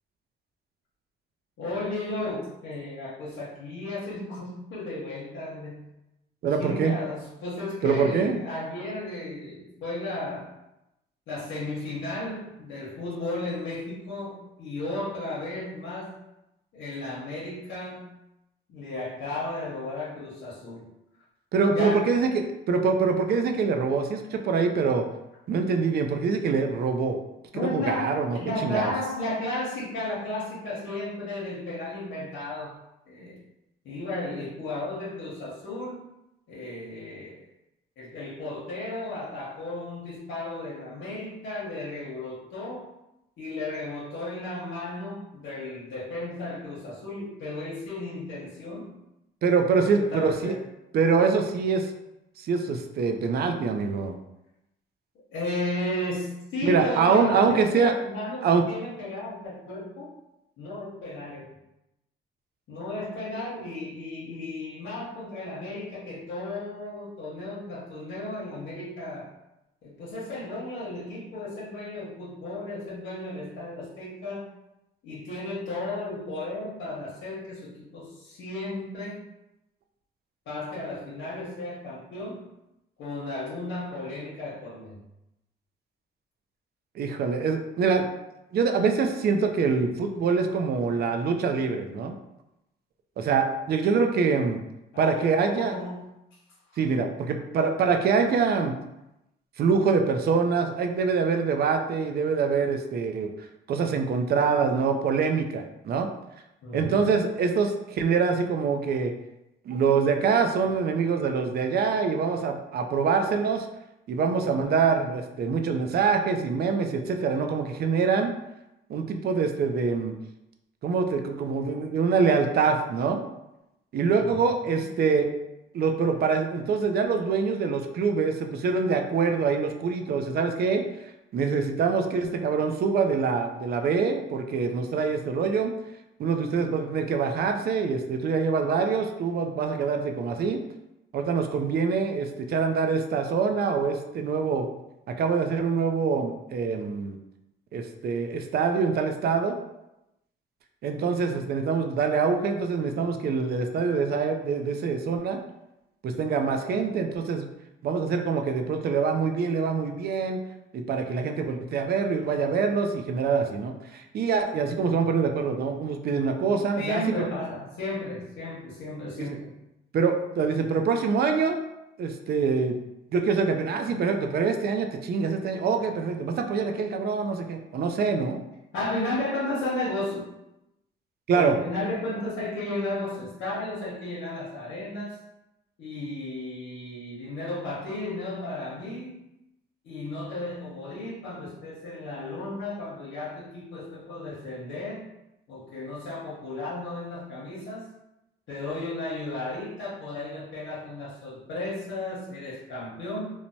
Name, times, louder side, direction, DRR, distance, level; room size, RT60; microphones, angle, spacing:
voice 1, 1.6-5.9 6.6-10.5 11.3-16.2 16.7-18.1 18.7-20.8 21.7-22.1 27.5-32.8 33.1-33.4 33.8-36.1 36.5-37.5 38.0-42.9 43.4-49.0 49.8-50.6 55.3-60.1 60.6-61.5 62.7-69.3 69.8-74.5 75.0-79.2 80.5-82.5 83.0-85.0 94.9-96.2 106.6-107.1 124.1-124.9 166.8-169.5 178.7-180.3 181.3-185.2 185.8-189.2 189.8-195.0 195.5-197.9 198.5-203.3, left 2 dB, 80° left, -6 dB, 0.8 m, -34 dB
voice 2, 6.4-6.9 7.8-8.4 21.5-25.1 25.5-27.2 27.6-28.9 49.4-50.5 50.9-51.9 52.4-54.1 56.6-57.9 58.4-58.6 86.9-88.1 88.5-92.1 93.2-94.6 95.0-95.8 96.8-98.7 99.6-103.3 103.7-106.1 106.7-109.1 109.7-113.7 114.1-118.3 118.9-120.1 120.8-123.2 123.9-125.3 125.7-130.8 131.3-135.7 136.2-140.6 141.1-144.7 145.1-147.2 147.7-149.6 150.8-155.4 156.0-157.5 157.8-160.4 160.7-167.3 169.2-169.4 169.9-171.6 172.0-172.8 173.1-178.4 181.3-181.6, right 5 dB, 55° right, 5 dB, 0.4 m, -25 dB
3.1 x 2.1 x 2.6 m, 0.89 s
cardioid pair, 90°, 20 cm